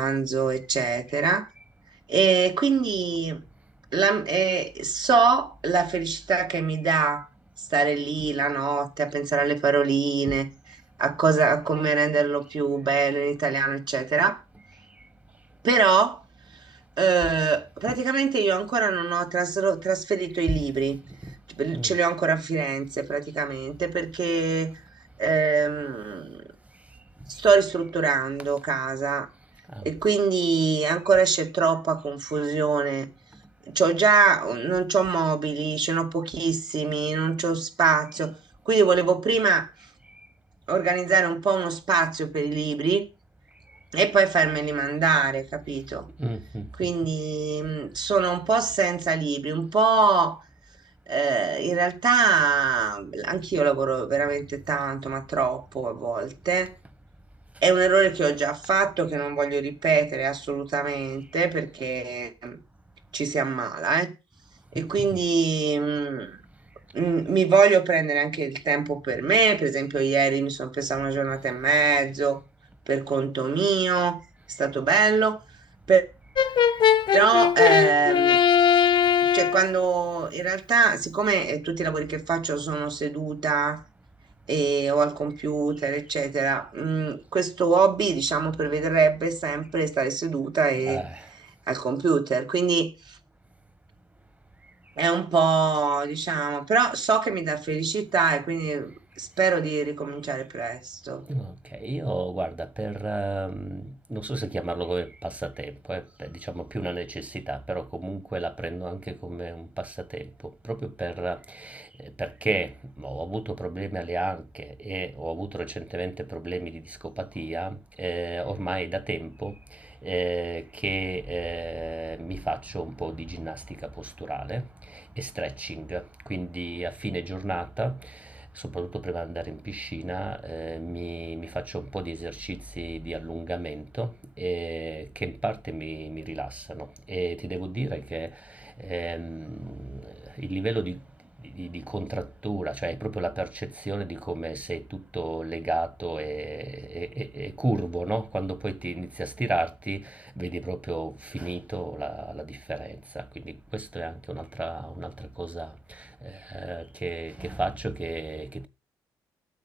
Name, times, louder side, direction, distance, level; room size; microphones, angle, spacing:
voice 1, 0.0-1.5 2.1-3.4 3.9-7.3 7.7-10.5 11.0-14.4 15.6-16.2 17.0-21.0 21.5-24.8 25.2-26.4 27.3-29.3 29.8-33.1 33.7-38.4 38.7-39.7 40.7-43.1 43.9-46.1 46.8-50.4 51.1-56.7 57.6-62.6 63.1-64.1 64.7-66.4 66.9-72.4 72.9-74.2 74.6-75.4 75.9-76.0 77.1-78.4 79.3-83.8 84.5-91.0 91.7-92.9 95.0-98.9 99.2-101.2, right 5 dB, 55° right, 2.2 m, -23 dB
voice 2, 46.2-46.7 64.7-64.8 90.8-91.3 101.3-110.3 110.6-111.9 112.2-112.7 113.0-119.5 120.0-123.6 124.0-124.6 124.9-126.0 126.3-128.0 128.6-134.1 134.4-138.3 138.8-140.1 140.4-141.0 141.6-150.0 150.4-155.7 156.2-158.7, right 2 dB, 15° right, 1.4 m, -32 dB
Brass instrument, 76.4-79.7, left 8 dB, 60° left, 0.9 m, -19 dB
8.7 x 6.4 x 8.1 m
cardioid pair, 80°, 9 cm